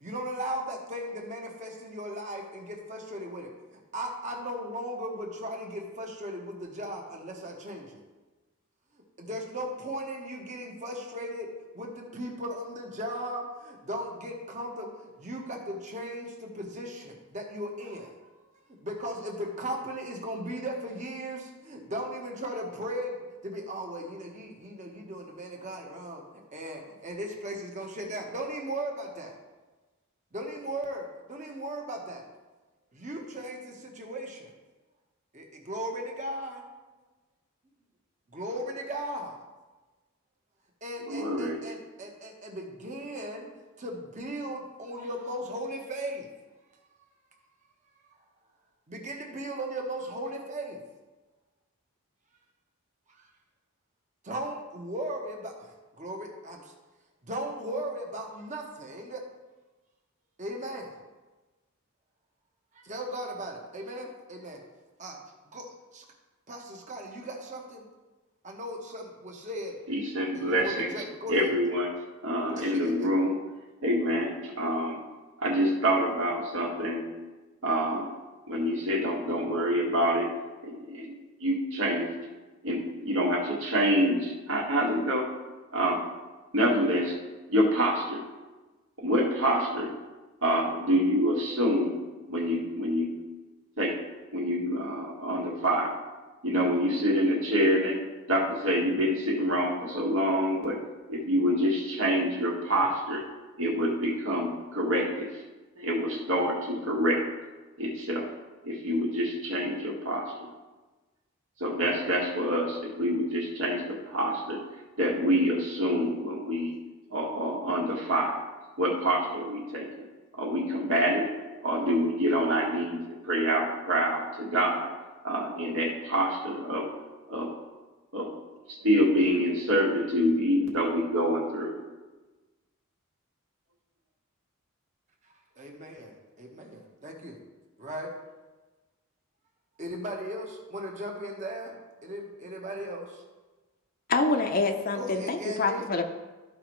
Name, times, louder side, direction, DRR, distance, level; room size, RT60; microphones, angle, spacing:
voice 1, 0.0-3.5 3.9-8.0 9.2-14.9 15.2-18.3 18.8-26.2 26.5-29.3 30.3-32.2 32.9-34.5 35.3-36.6 38.3-39.4 40.8-43.5 43.8-46.3 48.9-50.8 53.1-53.2 54.2-56.7 57.2-59.2 60.4-61.0 62.7-64.6 65.0-65.2 65.5-66.0 66.5-67.9 68.4-69.8 70.3-71.5 72.5-73.1 135.5-137.4 137.8-138.1 139.8-143.2 144.9-145.9, equal, 35° right, 1 dB, 1.1 m, -37 dB
voice 2, 41.0-41.6 69.9-70.9 71.3-71.9 72.2-73.4 73.8-75.0 75.4-77.1 77.6-78.1 78.5-80.3 80.6-82.1 82.6-85.3 85.7-86.0 86.5-87.1 87.5-88.2 89.0-89.9 90.4-92.0 92.3-93.1 93.8-93.9 94.3-96.0 96.4-98.0 98.3-100.8 101.1-103.2 103.6-105.3 105.8-107.2 107.8-108.3 108.6-110.5 111.6-114.6 115.0-116.7 117.1-118.4 118.8-120.1 120.4-121.3 121.6-124.9 125.2-126.9 127.3-127.5 128.1-128.3 128.7-131.7, equal, 75° right, -2 dB, 1.7 m, -27 dB
voice 3, 144.1-146.0, left 3 dB, 40° left, 6 dB, 0.6 m, -26 dB
13.5 x 5.0 x 3.1 m, 1.2 s
head